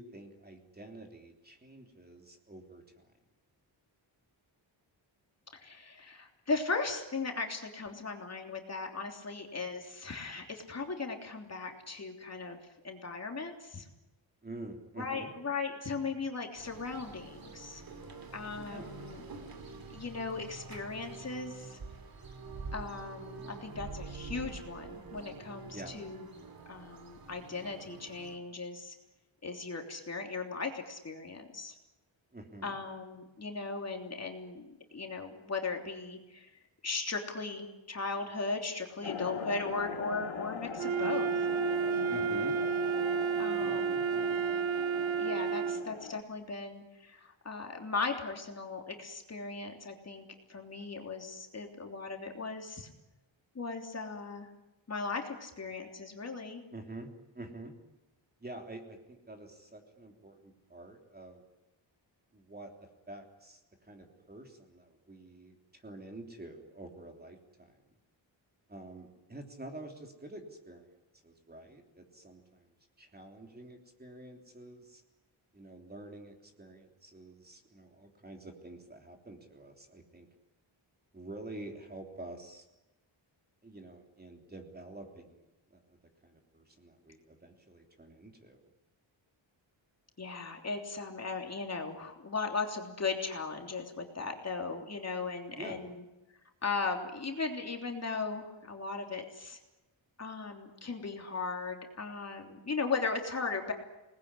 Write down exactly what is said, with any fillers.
think identity changes over time? The first thing that actually comes to my mind with that, honestly, is it's probably gonna come back to kind of environments. Mm, Right, mhm. right. So maybe like surroundings, um, you know, experiences. Um, I think that's a huge one when it comes Yeah. to um, identity change is is your experience, your life experience. Mhm. Um, you know, and and you know, whether it be strictly childhood, strictly adulthood, or or or a mix of both. Mhm. Um, yeah, that's that's definitely been uh, my personal experience. I think for me, it was it, a lot of it was was uh, my life experiences, really. Mhm. Mhm. Yeah, I I think that is such an important part of what affects the kind of person that we turn into over a lifetime. Um, and it's not always just good experiences, right? It's sometimes challenging experiences, you know, learning experiences, you know, all kinds of things that happen to us, I think really help us, you know, in developing the, the kind of person that we eventually turn into. Yeah, it's um, uh, you know, lot lots of good challenges with that, though. You know, and Yeah. and um, even even though a lot of it's um can be hard, um, you know, whether it's hard or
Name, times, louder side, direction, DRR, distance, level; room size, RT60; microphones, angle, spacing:
voice 1, 0.0-2.8 14.4-15.3 18.7-19.0 25.7-26.0 32.3-32.8 42.1-42.6 43.6-44.7 56.7-57.1 57.3-57.7 58.4-61.4 62.3-67.8 68.7-75.0 75.5-80.3 81.1-82.7 83.6-85.4 85.7-88.7 95.5-95.8, right 2 dB, 20° right, 3 dB, 3.3 m, -48 dB
voice 2, 5.6-12.6 12.8-13.8 15.0-17.8 18.3-19.2 19.5-21.8 22.7-26.2 26.7-28.9 29.4-31.7 32.6-36.5 36.8-41.3 43.4-44.1 45.2-52.9 53.5-54.5 54.9-56.6 90.2-96.0 96.6-99.6 100.2-103.7, left 4 dB, 35° left, 3 dB, 3.3 m, -37 dB
sound 1, 16.6-28.4, right 4 dB, 50° right, 2.8 m, -46 dB
sound 2, 39.0-46.2, left 7 dB, 90° left, 2.5 m, -41 dB
Wind instrument woodwind instrument, 40.8-45.9, right 6 dB, 85° right, 1.3 m, -31 dB
28.0 x 20.0 x 9.8 m, 1.0 s
wide cardioid pair, 165°, 46 cm